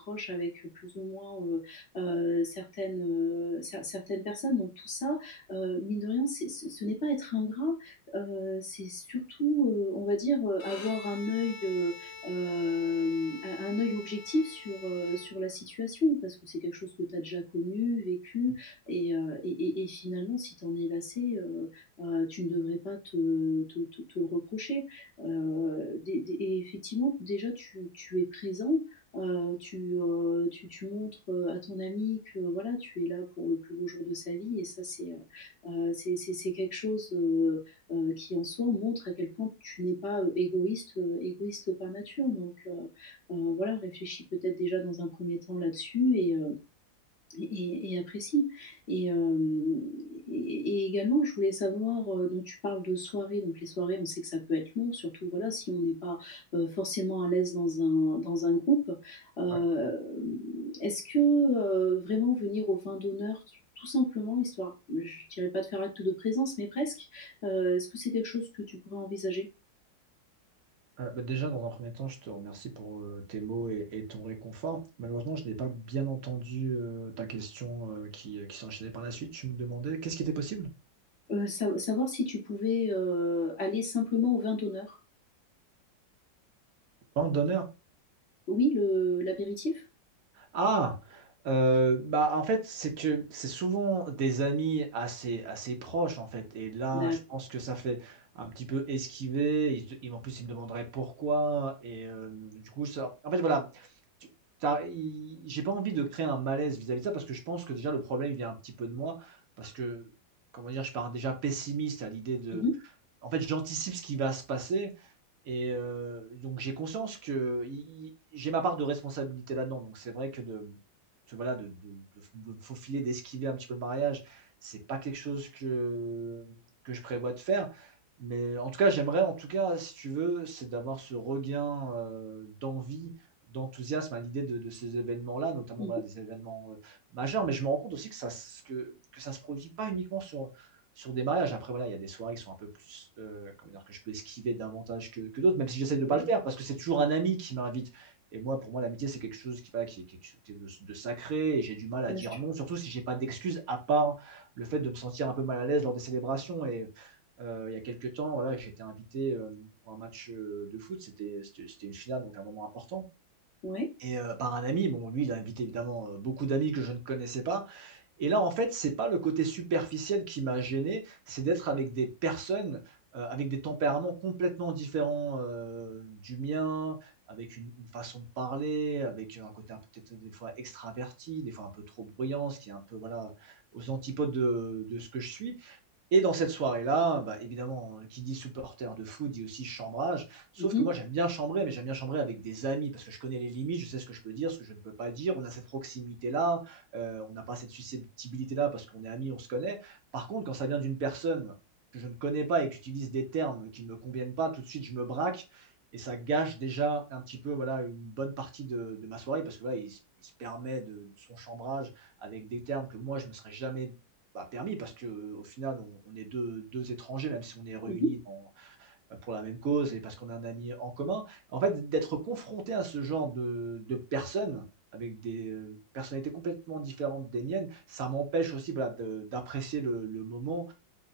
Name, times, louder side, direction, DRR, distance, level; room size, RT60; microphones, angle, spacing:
voice 1, 0.0-23.9 24.1-46.6 47.3-63.4 63.8-69.5 81.3-85.0 88.5-89.8 96.9-97.2 112.5-112.7 135.8-135.9 146.1-146.2 152.1-152.2 163.6-163.9 190.6-190.9 217.9-218.1, equal, 45° left, 1 dB, 0.9 m, -31 dB
Bowed string instrument, 10.5-15.8, left 5 dB, 75° left, 1.4 m, -45 dB
voice 2, 71.0-80.7 87.2-87.7 90.3-103.9 104.6-110.1 110.5-112.6 113.2-115.1 115.5-120.8 121.3-122.1 122.3-126.6 126.8-133.1 133.5-140.7 141.0-163.0 164.0-179.8 180.1-185.8 186.1-201.5 201.9-210.0 210.4-213.9 214.3-218.9 219.3-224.6 224.9-230.7, right 4 dB, 55° right, 4 dB, 1.1 m, -33 dB
3.7 x 2.1 x 4.0 m, 0.28 s
omnidirectional pair, 2.1 m